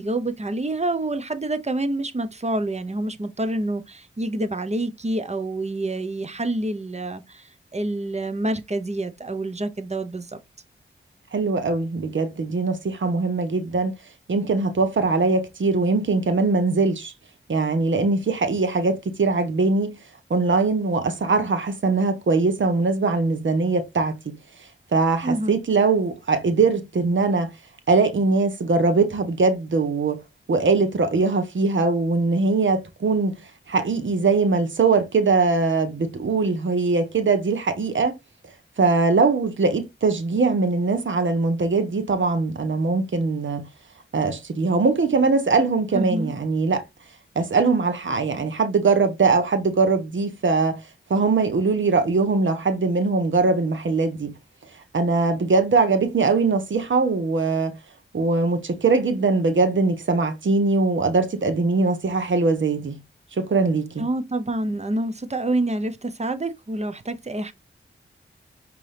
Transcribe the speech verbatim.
يجاوبِك عليها والحد ده كمان مش مدفوع له، يعني هو مش مضطر إنه يكدب عليكِ أو ي يحلّي ال الماركة ديّة أو الجاكيت دوّة بالضبط. حلو أوي، بجد دي نصيحة مهمة جدًا، يمكن هتوفّر عليَّ كتير ويمكن كمان ما انزلش، يعني لإن في حقيقي حاجات كتير عاجباني أونلاين وأسعارها حاسة إنها كويسة ومناسبة على الميزانية بتاعتي، اهم. فحسيت لو قدرت إن أنا ألاقي ناس جرّبتها بجد و وقالت رأيها فيها وإن هي تكون حقيقي زي ما الصور كده بتقول هي كده دي الحقيقة، فلو لقيت تشجيع من الناس على المنتجات دي طبعًا أنا ممكن آآ أشتريها، وممكن كمان أسألهم كمان اهم. يعني لأ، أسألهم على الح يعني حد جرّب ده أو حد جرّب دي ف فهُم يقولوا لي رأيهم لو حد منهم جرّب المحلات دي. أنا بجد عجبتني أوي النصيحة و ومتشكرة جدًا بجد إنِّك سمعتيني وقدرتِ تقدّمي لي نصيحة حلوة زي دي، شكرًا ليكِ. آه طبعًا، أنا مبسوطة أوي إني عرفت أساعدِك، ولو احتجتِ أي ح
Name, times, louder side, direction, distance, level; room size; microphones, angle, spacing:
voice 1, 0.0-10.4 25.2-25.6 45.9-46.3 64.0-67.5, right 2 dB, 35° right, 0.9 m, -27 dB
voice 2, 11.3-13.9 14.3-17.1 17.5-20.0 20.3-24.3 24.9-27.5 27.9-30.2 30.5-33.4 33.7-38.1 38.8-43.7 44.1-46.8 47.3-50.8 51.1-54.3 54.9-57.7 58.1-63.0 63.4-64.0, right 3 dB, 70° right, 1.1 m, -21 dB
5.2 x 3.0 x 3.4 m
cardioid pair, 50°, 21 cm